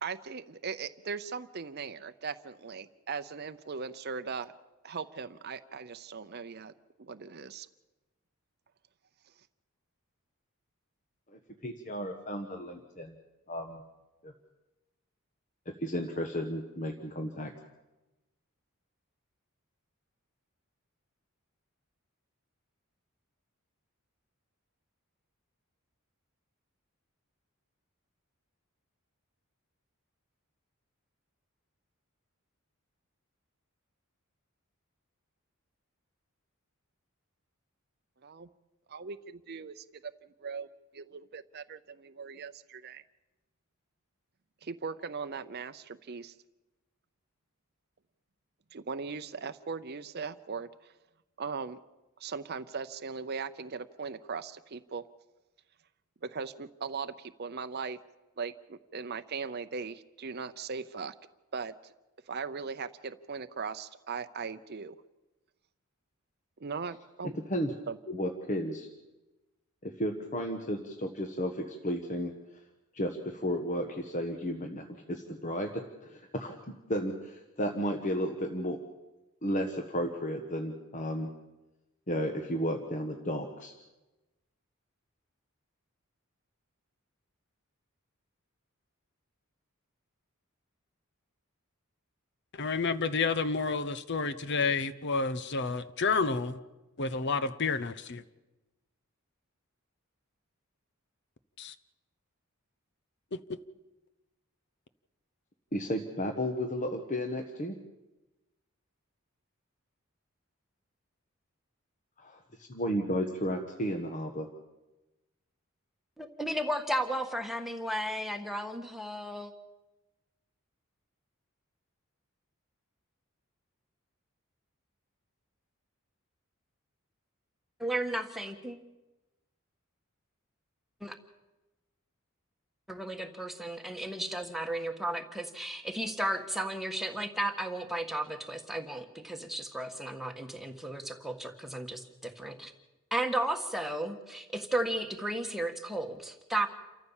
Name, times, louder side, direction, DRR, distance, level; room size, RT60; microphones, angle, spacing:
voice 1, 0.0-4.5 4.8-6.7 7.0-7.7 38.2-38.5 38.9-40.7 40.9-43.0 44.6-46.3 48.7-50.9 51.4-51.8 52.2-55.0 56.2-58.0 58.4-61.1 61.5-61.9 62.3-65.0 66.6-67.3 67.9-68.0, right 5 dB, 50° right, 10 dB, 0.7 m, -39 dB
voice 2, 11.3-13.1 13.5-13.8 14.2-14.3 15.8-17.5 67.5-67.7 68.1-68.9 69.8-72.3 72.9-78.8 79.4-81.3 82.1-83.7 105.7-107.7 112.2-114.5, equal, 35° left, 4 dB, 1.3 m, -33 dB
voice 3, 92.5-96.6 97.0-98.2 101.6-101.7 103.3-103.4, left 4 dB, 55° left, 13 dB, 0.8 m, -30 dB
voice 4, 116.2-119.5 127.8-128.8 131.0-131.2 132.9-142.7 143.1-146.7, right 1 dB, ahead, 4 dB, 1.5 m, -34 dB
28.5 x 14.0 x 7.2 m, 1.1 s
head